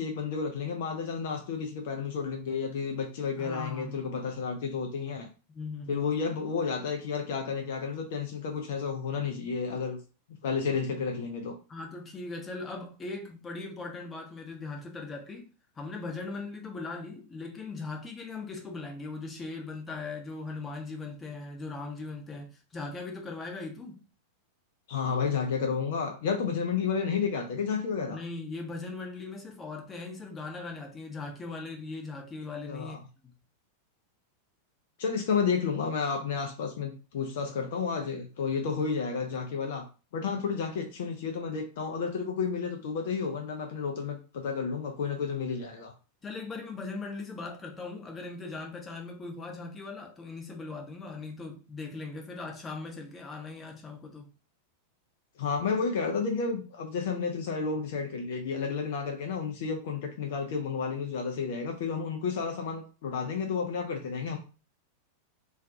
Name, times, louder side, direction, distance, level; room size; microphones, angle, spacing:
voice 1, 0.0-5.3 5.9-10.0 10.4-11.5 24.9-28.2 32.7-33.0 35.0-39.9 40.1-45.9 55.4-64.4, left 5 dB, 55° left, 0.4 m, -31 dB
voice 2, 3.4-4.3 5.5-6.1 11.7-15.5 15.8-24.0 28.1-33.0 33.2-33.3 46.2-54.3, left 3 dB, 20° left, 0.6 m, -39 dB
2.3 x 2.2 x 2.6 m
figure-of-eight pair, 90°, 0 cm